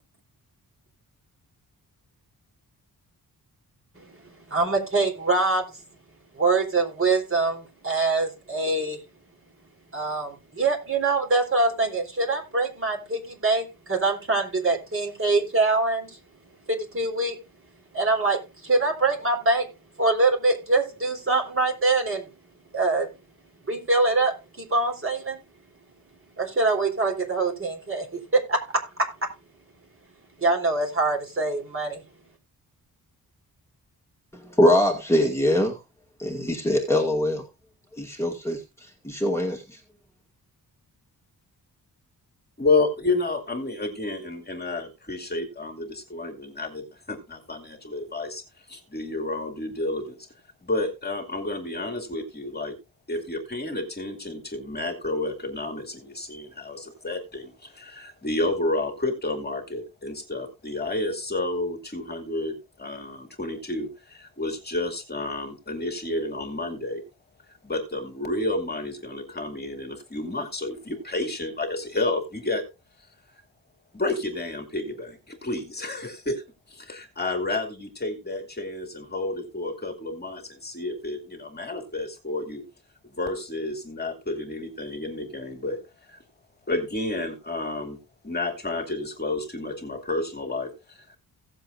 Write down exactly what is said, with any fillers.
I'm going to take Rob's words of wisdom as a, um, yeah, you know, that's what I was thinking. Should I break my piggy bank? Because I'm trying to do that ten K challenge, fifty-two week. And I'm like, should I break my bank for a little bit? Just do something right there and then uh, refill it up, keep on saving? Or should I wait till I get the whole ten K? Y'all know it's hard to save money. Rob said, yeah. And he said, L O L. He sure says, he sure answers. Well, you know, I mean, again, and, and I appreciate um, the disclaimer, not, not financial advice. Do your own due diligence. But um, I'm going to be honest with you. Like, if you're paying attention to macroeconomics and you're seeing how it's affecting the overall crypto market and stuff, the I S O two twenty-two was just um, initiated on Monday. But the real money is going to come in in a few months. So if you're patient, like I said, hell, if you got, break your damn piggy bank, please. I'd rather you take that chance and hold it for a couple of months and see if it, you know, manifests for you versus not putting anything in the game. But again, um, not trying to disclose too much of my personal life.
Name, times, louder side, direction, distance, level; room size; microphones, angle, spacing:
voice 1, 4.5-5.7 6.4-9.0 9.9-16.2 16.7-17.4 17.9-19.7 20.0-22.3 22.7-23.1 23.7-25.4 26.4-29.3 30.4-32.0, right 3 dB, 35° right, 3.7 m, -24 dB
voice 2, 34.4-35.8 36.2-37.4 38.0-38.6 39.0-39.8, left 1 dB, 5° left, 2.2 m, -22 dB
voice 3, 42.6-48.4 48.7-50.3 50.6-52.8 53.1-67.0 67.6-72.6 73.9-76.4 76.7-82.6 83.0-85.8 86.1-86.2 86.7-88.0 88.2-91.2, left 2 dB, 25° left, 2.6 m, -30 dB
17.0 x 7.5 x 2.6 m
wide cardioid pair, 120°, 36 cm